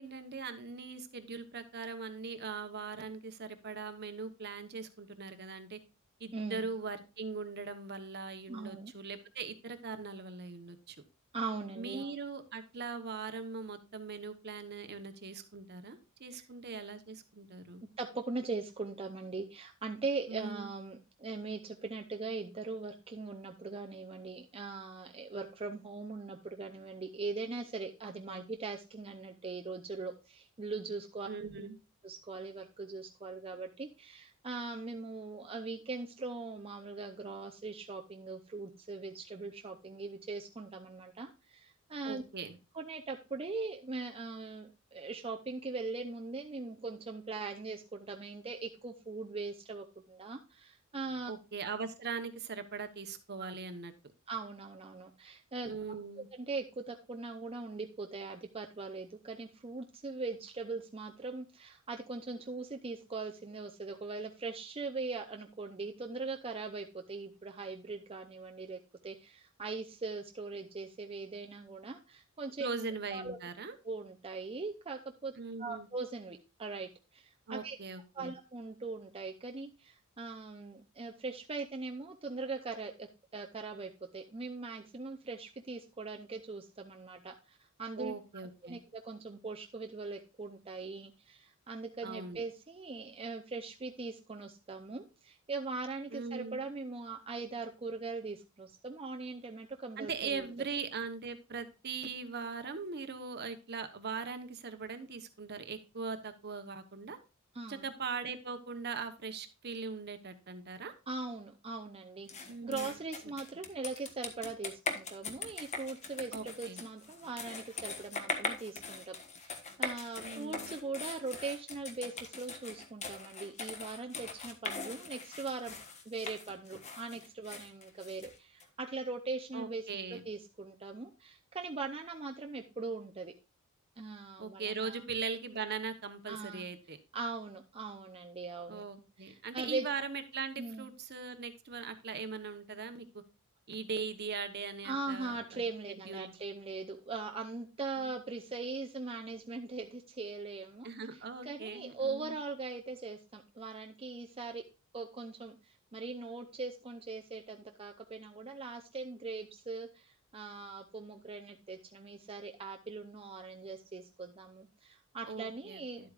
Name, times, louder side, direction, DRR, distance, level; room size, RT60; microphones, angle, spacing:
voice 1, 0.0-5.8 6.2-11.0 11.7-17.8 20.3-20.7 28.3-28.4 31.3-31.8 42.0-42.6 51.3-53.9 55.6-56.3 72.6-73.8 75.4-75.9 77.5-78.3 88.0-88.8 92.0-92.4 96.1-96.6 100.0-107.2 107.7-110.9 112.5-113.0 113.2-113.3 116.3-116.8 120.2-120.7 129.5-130.2 134.4-137.0 138.7-143.2 143.7-146.4 148.0-148.1 150.8-152.3 165.3-166.1, right 5 dB, 50° right, 9 dB, 1.0 m, -40 dB
voice 2, 6.3-6.7 8.5-8.9 11.3-12.1 16.3-16.5 18.0-31.3 32.0-42.2 42.7-51.3 54.3-55.7 56.5-72.7 73.1-73.4 73.8-75.3 75.6-77.8 78.1-88.1 88.6-100.5 107.5-107.8 111.1-125.8 126.1-129.8 130.1-133.3 134.0-135.0 136.3-136.6 137.1-138.8 139.2-139.9 140.6-140.9 144.8-154.6 154.9-166.1, right 3 dB, 25° right, 3 dB, 0.6 m, -41 dB
sound 1, 112.3-128.6, left 4 dB, 35° left, 1.2 m, -41 dB
11.5 x 8.1 x 2.4 m, 0.30 s
head